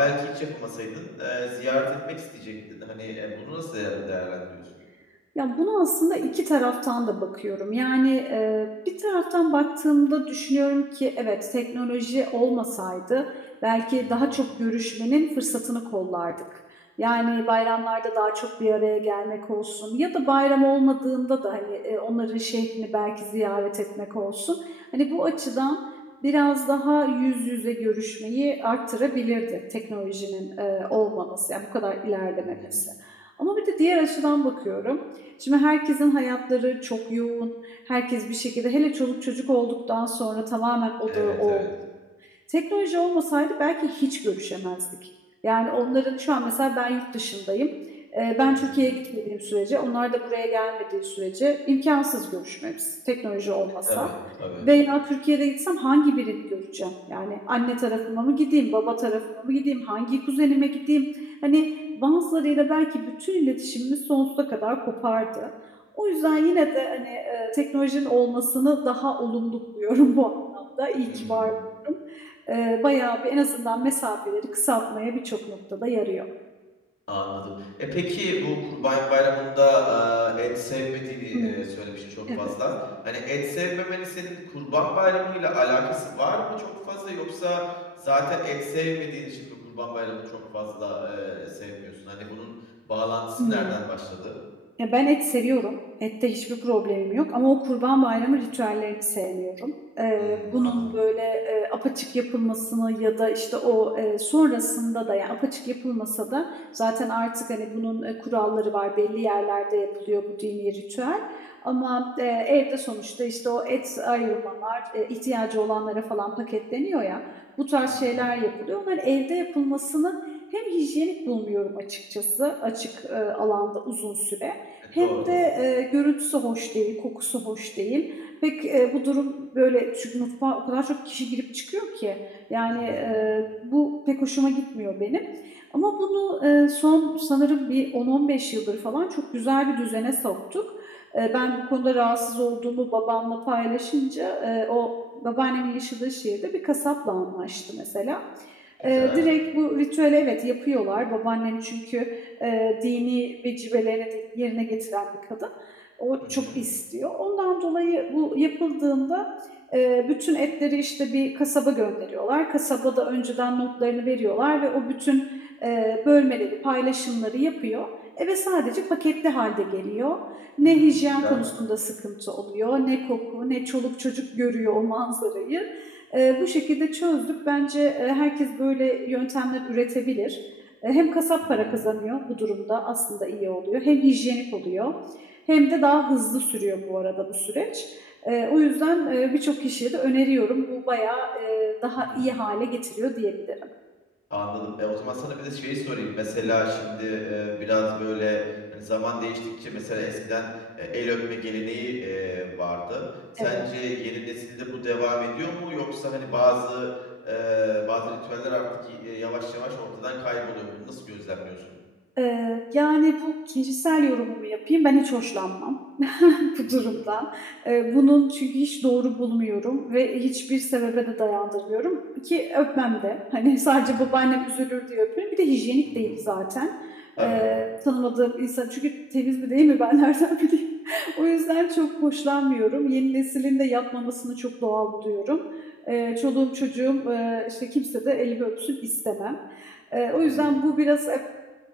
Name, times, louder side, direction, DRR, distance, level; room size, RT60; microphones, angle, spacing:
voice 1, 0.0-4.6 14.0-14.3 32.5-32.8 41.1-41.7 53.9-54.1 54.4-54.6 71.1-71.5 77.1-82.7 83.0-87.6 88.0-92.5 92.9-94.4 98.1-98.2 100.2-100.9 117.8-118.2 125.0-125.4 132.7-133.1 148.8-149.2 156.2-156.6 170.6-171.0 171.2-171.4 181.5-181.7 192.0-192.2 194.3-198.4 198.7-200.5 200.8-203.0 203.4-206.9 207.2-211.8 226.1-226.2 227.2-227.5 240.1-240.4, left 2 dB, 55° left, -3 dB, 2.8 m, -28 dB
voice 2, 5.4-8.7 9.0-16.3 16.7-25.8 26.2-35.0 35.4-41.7 42.5-44.8 45.4-47.7 48.1-54.1 54.6-64.8 65.0-65.5 66.0-71.6 71.8-76.2 81.3-81.7 82.3-82.4 93.4-93.7 94.8-117.2 117.6-120.1 120.5-124.5 124.9-144.9 145.2-148.2 148.5-154.7 154.9-155.1 155.4-159.3 159.7-167.9 168.2-180.4 180.8-184.9 185.2-193.6 196.4-196.5 203.4-203.6 212.2-222.0 222.2-238.8 239.0-241.2, right 1 dB, 15° right, 2 dB, 0.5 m, -24 dB
17.0 x 12.0 x 2.3 m, 1.3 s
head